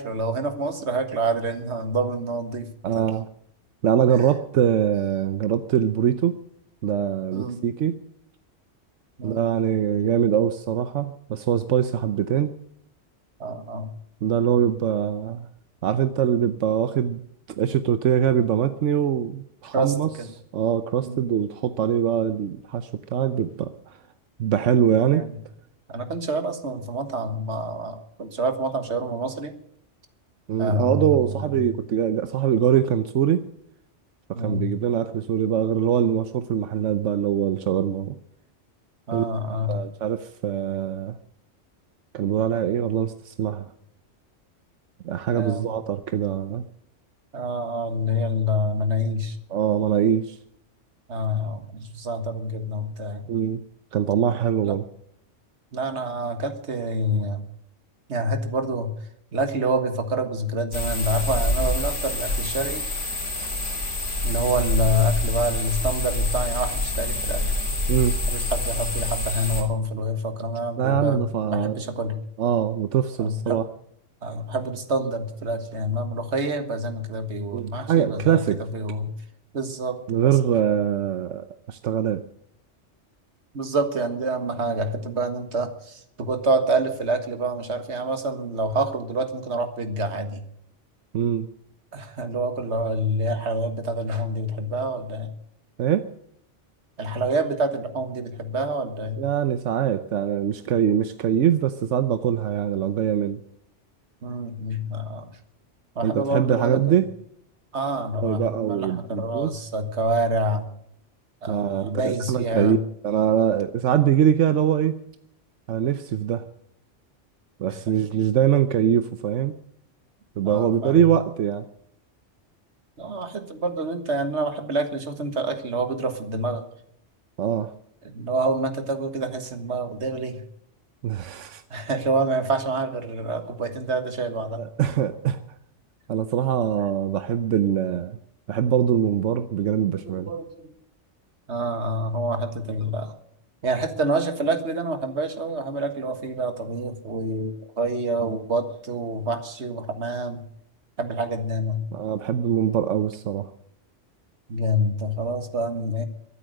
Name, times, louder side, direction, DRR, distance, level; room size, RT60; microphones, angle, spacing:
voice 1, 0.0-3.0 7.3-7.6 9.2-9.4 13.4-13.9 19.7-20.3 21.0-21.3 25.1-25.4 25.9-29.5 30.6-31.7 34.3-34.7 39.1-39.8 45.3-45.7 47.3-49.4 51.1-53.2 54.6-54.7 55.7-57.4 58.1-58.9 59.3-62.8 64.2-67.5 68.3-72.2 73.2-73.6 74.2-79.1 79.5-80.4 83.5-90.4 91.9-95.3 97.0-99.2 104.2-105.3 106.0-106.8 107.7-110.7 111.4-112.8 117.7-117.8 120.4-121.0 123.0-126.6 128.0-130.4 131.7-134.6 140.0-140.7 141.5-143.1 143.6-150.4 151.0-151.8 154.5-156.0, right 1 dB, 65° right, 8 dB, 1.9 m, -27 dB
voice 2, 2.8-3.3 3.8-6.4 6.8-7.9 9.2-12.5 14.2-15.5 15.8-17.2 17.6-20.1 20.5-24.0 24.4-25.2 30.5-33.4 34.3-38.2 39.1-39.3 39.7-41.2 42.1-43.7 45.0-46.6 49.5-50.4 53.3-53.6 53.9-54.8 67.9-68.2 70.8-71.8 72.4-73.6 77.5-78.6 80.1-82.2 91.1-91.5 95.8-96.0 99.2-103.4 106.0-107.1 108.1-109.5 111.5-115.0 115.7-116.5 117.6-119.5 120.4-121.6 127.4-127.7 131.0-131.6 134.6-135.4 136.1-138.2 138.5-140.3 148.2-148.3 151.9-153.5, right 9 dB, 90° right, 11 dB, 1.1 m, -23 dB
sound 1, 60.7-69.6, left 2 dB, 85° left, 3.9 m, -26 dB
23.0 x 8.4 x 6.4 m, 0.71 s
omnidirectional pair, 1.2 m